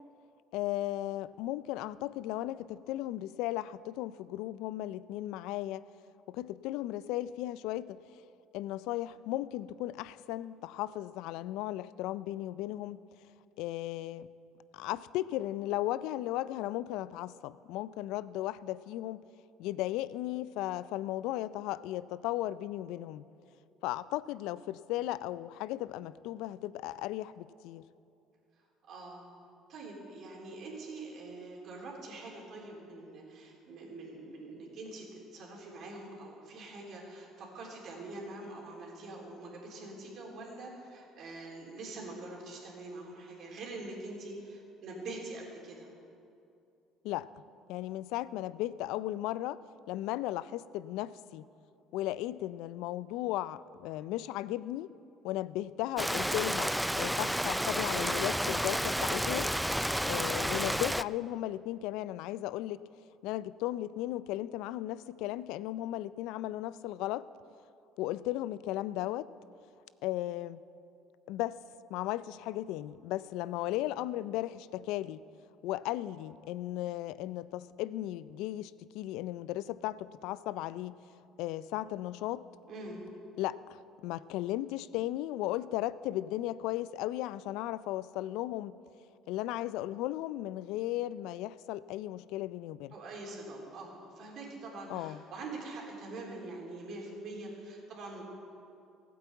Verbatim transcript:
آآ ممكن أعتقد لو أنا كتبت لهم رسالة حطيتهم في جروب هُم الاتنين معايا، وكتبت لهم رسايل فيها شوية النصايح ممكن تكون أحسن، تحافظ على النوع الاحترام بيني وبينهم. آآ أفتكر إن لو وجهًا لوجه أنا ممكن أتعصب، ممكن رد واحدة فيهم يضايقني ف فالموضوع يته يتطور بيني وبينهم، فأعتقد لو في رسالة أو حاجة تبقى مكتوبة هتبقى أريح بكتير. لأ، يعني من ساعة ما نبهت أول مرّة لمّا أنا لاحظت بنفسي ولقيت إن الموضوع آآ مش عاجبني ونبهتها وقُلت لها وضّحت طبعًا الواجب الدراسي بتاعتهم. آآ ونبّهت عليهم هُم الاتنين كمان، أنا عايزة أقول لِك إن أنا جِبتهم الاتنين واتكلمت معاهم نفس الكلام كأنهم هُم الاتنين عملوا نفس الغلط، وقُلت لهم الكلام دوّة. آآ بس ما عملتش حاجة تاني، بس لمّا ولي الأمر امبارح اشتكى لي وقال لي إن إن تص ابني جه يشتكي لي إن المدرسة بتاعته بتتعصب عليه آآ ساعة النشاط، لأ، ما اتكلمتش تاني وقُلت أرتّب الدنيا كويس أوي عشان أعرف أوصّل لهم اللي أنا عايزة أقوله لهم من غير ما يحصل أي مشكلة بيني وبينهم. أو أي صدام، آه، آه، فاهماكِ طبعًا، آه. وعندِك حق تمامًا يعني مية في المية طبعًا.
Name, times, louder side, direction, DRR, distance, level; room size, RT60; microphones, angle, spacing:
voice 1, 0.5-5.8 6.3-8.0 8.5-13.0 13.6-14.3 14.7-19.2 19.6-23.3 23.8-27.8 47.0-47.3 47.7-49.6 49.9-51.4 51.9-54.9 55.2-56.7 57.0-59.5 60.1-62.8 63.2-67.3 68.0-69.3 70.0-70.6 71.3-71.6 71.9-75.2 75.6-81.0 81.4-82.4 83.4-88.7 89.3-92.9 94.9-95.2, left 15 dB, 75° left, 17 dB, 0.3 m, -36 dB
voice 2, 28.9-29.3 29.7-45.9 82.7-83.0 92.9-98.2, right 2 dB, 60° right, -2 dB, 3.8 m, -44 dB
Rain, 56.0-61.0, equal, ahead, 0.3 m, -31 dB
15.0 x 8.6 x 8.0 m, 2.7 s
supercardioid pair, 70°, 0 cm